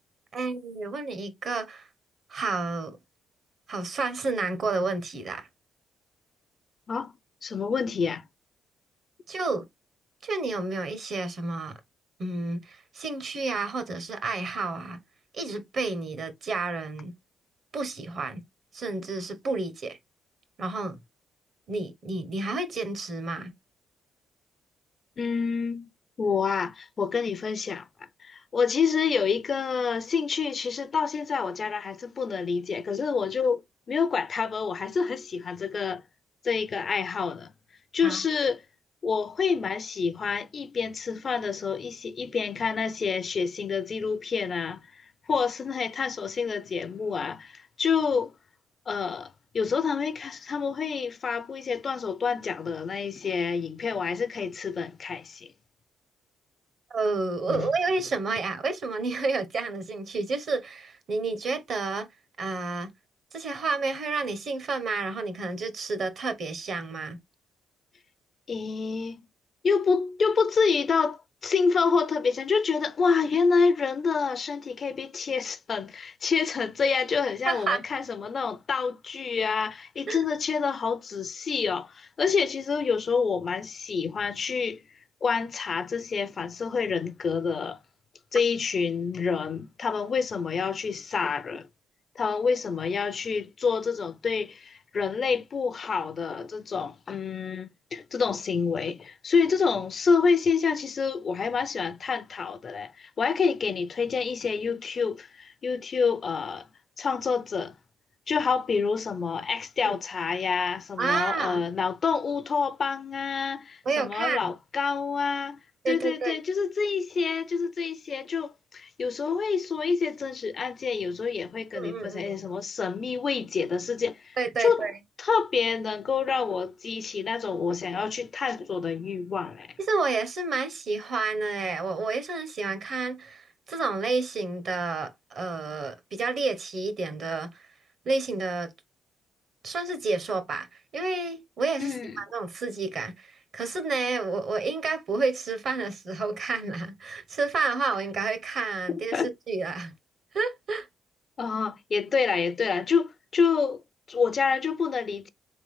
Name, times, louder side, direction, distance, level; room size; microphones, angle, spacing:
voice 1, 0.3-1.9 2.3-3.0 3.7-5.5 9.3-9.6 10.2-11.7 12.2-15.0 15.3-17.1 17.7-18.4 18.7-20.0 20.6-21.0 21.7-23.5 38.0-38.2 56.9-62.1 62.4-62.9 63.3-67.2 77.5-77.8 80.1-80.2 109.8-109.9 111.0-111.6 113.8-114.5 115.8-116.4 121.7-122.4 124.4-125.0 129.9-137.6 138.0-138.7 139.6-140.7 140.9-149.2 149.5-149.9 150.3-150.9, right 3 dB, 55° right, 1.0 m, -30 dB
voice 2, 7.4-8.2 25.2-25.9 26.2-27.9 28.2-33.6 33.9-36.0 36.4-37.5 37.9-38.6 39.0-48.3 48.9-55.5 57.5-57.7 68.5-69.2 69.6-84.8 85.2-87.8 88.3-91.7 92.2-106.7 107.0-107.7 108.3-115.6 115.9-124.9 125.2-129.7 141.8-142.2 149.1-149.3 151.4-153.8 154.1-155.3, left 5 dB, 45° left, 0.4 m, -28 dB
3.7 x 3.6 x 3.2 m
cardioid pair, 90°, 0 cm